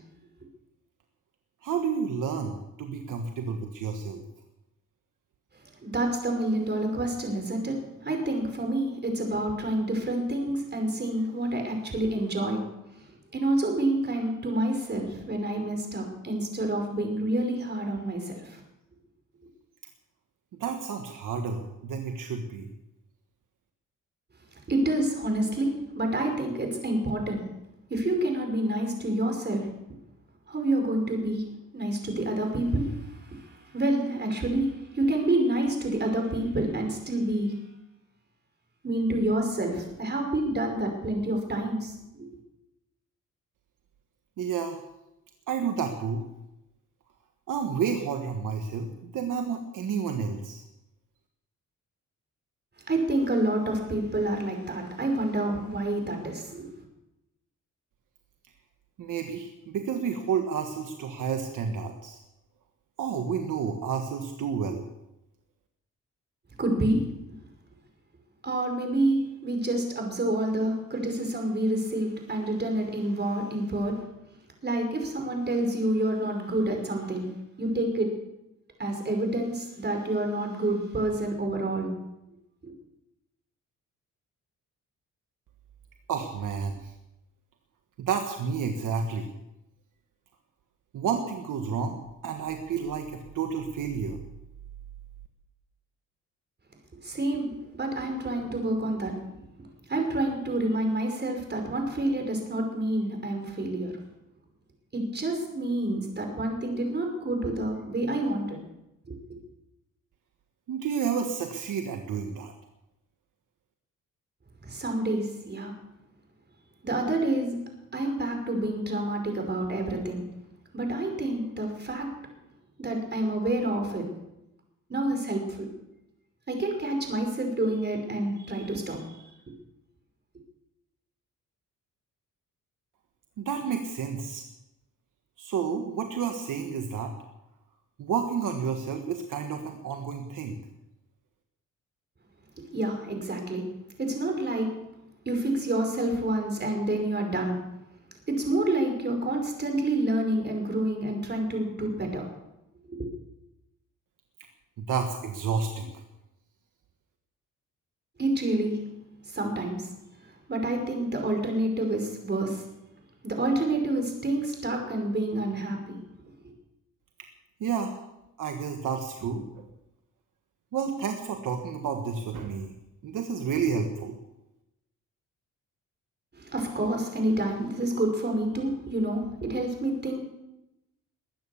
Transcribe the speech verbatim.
How do you learn to be comfortable with yourself? That's the million dollar question, isn't it? I think for me, it's about trying different things and seeing what I actually enjoy. And also being kind to myself when I messed up instead of being really hard on myself. That sounds harder than it should be. It is, honestly, but I think it's important. If you cannot be nice to yourself, how you are going to be nice to the other people? Well, actually, you can be nice to the other people and still be mean to yourself. I have been done that plenty of times. Yeah, I do that too. I'm way harder on myself than I'm on anyone else. I think a lot of people are like that. I wonder why that is. Maybe because we hold ourselves to higher standards. Or we know ourselves too well. Could be. Or maybe we just observe all the criticism we received and return it inward, inward. Like if someone tells you you're not good at something, you take it as evidence that you're not good person overall. Oh man, that's me exactly. One thing goes wrong and I feel like a total failure. Same, but I'm trying to work on that. I'm trying to remind myself that one failure does not mean I'm a failure. It just means that one thing did not go to the way I wanted. Do you ever succeed at doing that? Some days, yeah. The other days, I'm back to being dramatic about everything. But I think the fact that I'm aware of it now is helpful. I can catch myself doing it and try to stop. That makes sense. So, what you are saying is that working on yourself is kind of an ongoing thing. Yeah, exactly. It's not like you fix yourself once and then you are done. It's more like you're constantly learning and growing and trying to do better. That's exhausting. It really, sometimes. But I think the alternative is worse. The alternative is staying stuck and being unhappy. Yeah, I guess that's true. Well, thanks for talking about this with me. This is really helpful. Of course, anytime. This is good for me too, you know. It helps me think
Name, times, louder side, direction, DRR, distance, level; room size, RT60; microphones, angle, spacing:
voice 1, 1.6-4.2 20.6-22.7 44.4-44.8 45.5-46.3 47.5-50.6 59.0-62.2 63.0-64.8 86.1-86.9 88.0-89.3 90.9-94.2 110.7-112.5 133.4-134.4 135.4-137.1 138.0-140.6 154.8-156.0 167.6-168.0 168.4-169.6 170.7-172.7 173.0-174.2, right 6 dB, 75° right, 5 dB, 1.6 m, -30 dB
voice 2, 5.8-7.8 8.0-12.6 12.9-13.0 13.3-18.6 24.7-27.4 27.9-29.7 30.5-31.4 31.7-37.5 38.8-42.3 52.9-56.7 66.6-67.0 68.4-73.9 74.6-77.3 77.6-78.1 78.8-81.9 82.6-82.7 97.0-99.1 99.9-103.9 104.9-108.6 109.1-109.4 114.6-115.7 116.8-117.5 117.9-120.2 120.7-122.1 122.8-124.0 124.9-125.6 126.5-129.5 142.6-143.6 144.0-144.7 145.2-147.5 148.3-152.3 152.8-153.1 158.2-158.8 159.3-159.9 160.5-162.6 163.2-166.0 176.3-180.2, right 1 dB, 30° right, 3 dB, 5.3 m, -28 dB
21.5 x 9.4 x 7.1 m, 0.89 s
cardioid pair, 90°, 32 cm